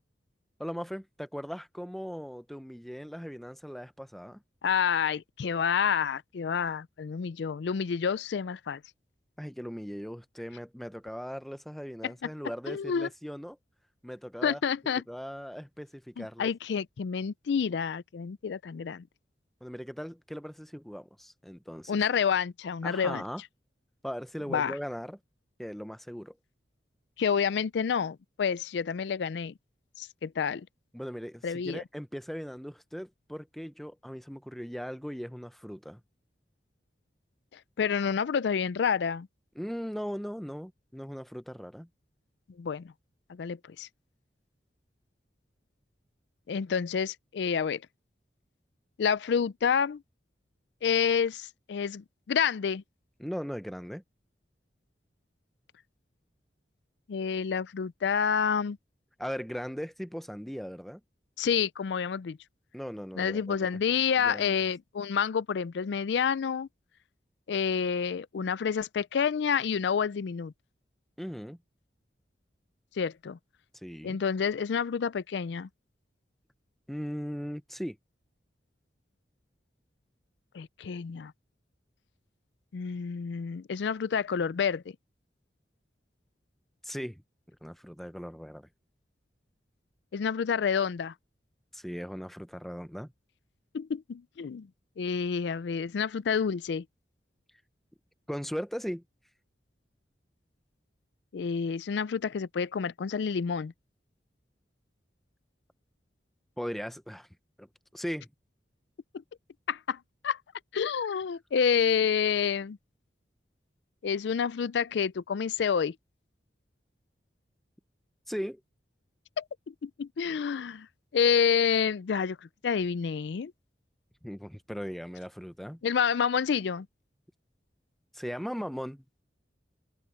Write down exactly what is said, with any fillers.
Hola, Mafe, ¿te acuerdas cómo te humillé en las adivinanzas la vez pasada? Ay, qué va, qué va. ¿Cuál me humilló? Lo humillé yo, sé más fácil. Ay, que lo humillé yo. Usted me, me tocaba darle esas adivinanzas en lugar de decirle sí o no, me tocaba, me tocaba Ay, especificarles. qué, qué mentira, qué mentira tan grande. Bueno, mire, ¿qué tal? ¿Qué le parece si jugamos? Una Entonces, revancha, una ajá, revancha. para ver si le vuelvo a Va, ganar, que es lo más seguro. que obviamente no, pues yo también le gané. ¿Qué tal? Bueno, mire, si quiere, Atrevida. empiece adivinando usted, porque yo, a mí se me ocurrió ya algo y es una fruta. Pero no una fruta bien rara. Mm, no, no, no, no es una fruta rara. Bueno, hágale pues. Entonces, eh, a ver, la fruta es, es grande. No, no es grande. Eh, la fruta, A ver, grande es tipo sandía, ¿verdad? sí, como habíamos dicho. No, no, no, Una de grande tipo no es. sandía, Grande no es. eh, un mango, por ejemplo, es mediano, eh, una fresa es pequeña y una uva es diminuta, Ujú, ¿cierto? sí. Entonces, es una fruta pequeña, Mm, sí. pequeña. Mm, es una fruta de color verde. Sí. Es una fruta de color verde. Es una fruta redonda. Sí, es una fruta redonda. Eh, a ver, es una fruta dulce. Con suerte, sí. Eh, es una fruta que se puede comer con sal y limón. Podrías. Sí. Eh, es una fruta que tú comiste hoy. Sí. Eh, ya, yo creo que te adiviné. Pero dígame la fruta. El ma- mamoncillo. Se llama mamón.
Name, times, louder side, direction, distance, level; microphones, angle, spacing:
voice 1, 0.6-4.4 9.4-13.6 14.0-14.6 15.1-16.5 19.6-22.0 22.8-23.4 24.0-25.2 25.6-26.4 30.9-36.0 39.6-41.9 53.2-54.0 59.2-61.0 62.7-63.7 64.2-64.6 71.2-71.6 73.7-74.2 76.9-78.0 86.8-87.2 87.5-88.7 91.7-93.1 98.3-99.0 106.6-107.3 107.6-108.3 118.3-118.6 124.2-125.8 128.1-129.0, equal, ahead, 0.7 m, -38 dB
voice 2, 4.6-8.8 12.0-12.1 12.7-13.1 14.4-15.0 16.2-19.1 21.9-23.2 24.5-24.7 27.2-29.5 30.0-30.7 31.4-31.8 37.8-39.3 42.6-42.9 43.3-43.9 46.5-47.8 49.0-50.0 50.8-52.8 57.1-58.8 61.4-62.4 63.2-66.7 67.5-70.5 73.0-73.4 74.0-75.7 80.5-81.3 82.7-84.8 90.1-91.1 93.7-94.7 95.0-96.8 101.3-103.7 109.7-110.0 110.2-110.4 110.7-112.8 114.0-116.0 119.4-120.9 121.1-122.4 122.6-123.5 125.8-126.9, left 7 dB, 75° left, 0.4 m, -28 dB
head